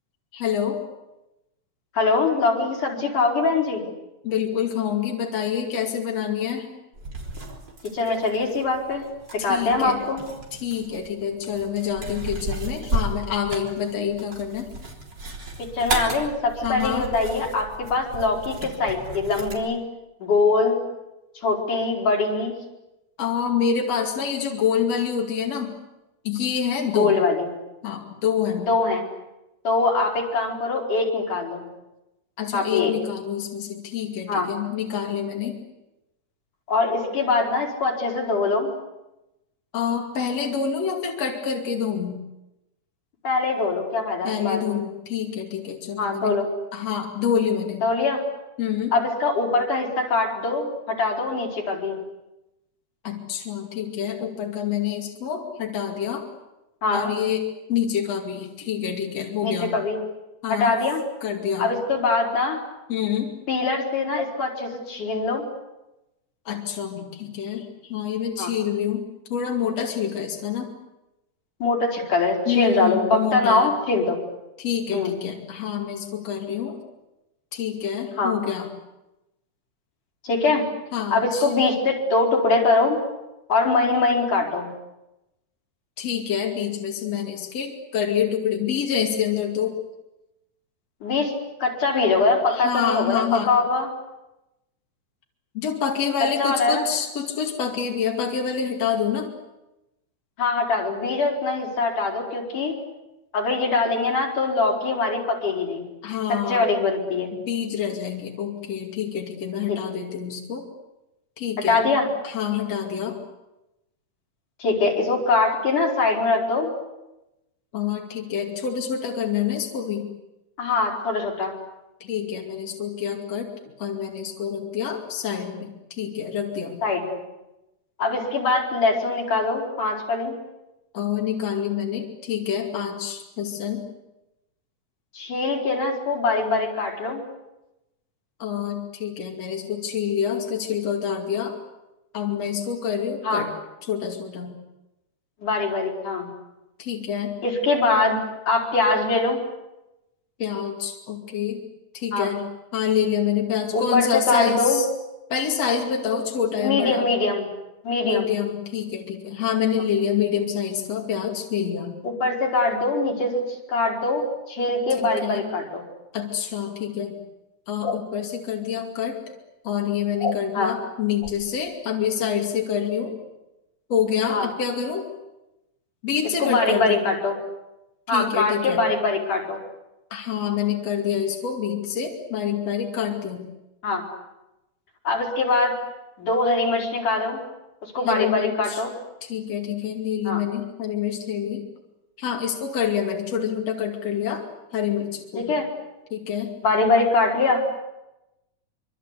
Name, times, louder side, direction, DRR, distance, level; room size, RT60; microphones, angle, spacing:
voice 1, 0.3-0.8 4.2-6.7 9.4-10.0 10.5-14.7 16.6-17.1 23.2-25.8 26.3-27.2 27.8-28.7 32.4-35.6 39.7-42.2 44.2-46.4 46.7-47.9 48.6-48.9 53.0-56.3 56.9-57.4 57.7-59.7 60.4-60.8 61.2-61.7 62.9-63.3 66.5-69.0 69.3-70.7 72.5-73.7 74.6-76.8 77.5-78.7 80.9-81.5 86.0-89.8 92.5-93.5 95.6-99.3 106.0-106.7 107.4-110.7 111.4-111.8 112.2-113.2 117.7-120.1 122.0-123.5 123.8-126.8 130.9-133.8 138.4-141.5 142.1-143.5 143.8-144.5 146.8-147.3 150.4-151.6 151.9-152.5 152.7-154.9 155.3-157.1 158.0-162.0 165.0-165.4 166.1-167.2 167.7-169.2 169.6-173.2 173.9-175.1 176.0-177.1 178.1-178.8 180.1-183.5 188.0-188.8 189.2-191.6 192.2-194.4 194.7-195.5 196.1-196.5, left 8 dB, 55° left, 1 dB, 3.5 m, -27 dB
voice 2, 1.9-3.9 7.9-10.2 15.7-19.8 20.2-20.8 21.4-22.6 26.9-27.5 28.6-29.0 29.6-31.6 32.5-32.9 34.3-34.5 36.7-38.7 43.2-44.8 46.0-46.5 47.8-48.2 48.9-52.0 56.8-57.1 59.4-60.0 60.5-61.0 61.6-62.6 63.5-65.5 68.4-68.5 71.6-74.2 74.9-75.2 78.2-78.4 80.2-80.7 81.1-83.0 83.5-84.7 91.0-91.3 91.6-93.9 96.4-96.9 100.4-102.8 103.3-105.9 106.3-107.3 109.7-109.8 111.7-112.1 114.6-116.7 120.6-121.6 126.8-127.2 128.0-130.3 135.1-137.2 143.2-143.4 145.4-146.3 147.4-148.2 148.5-149.4 152.1-152.3 153.7-154.8 156.6-157.5 157.8-158.3 162.0-165.8 170.5-170.7 174.3-174.5 176.4-177.4 178.1-179.6 183.8-184.0 185.0-185.8 186.2-187.4 187.9-188.9 190.2-190.4 195.4-195.7 196.6-197.6, left 3 dB, 85° left, -1 dB, 6.3 m, -23 dB
sound 1, 6.9-19.6, right 2 dB, 35° right, 4.2 m, -34 dB
sound 2, 167.8-168.0 170.2-170.4 171.2-171.3, left 3 dB, 30° left, 2.1 m, -28 dB
25.5 x 25.0 x 8.4 m, 0.95 s
omnidirectional pair, 3.5 m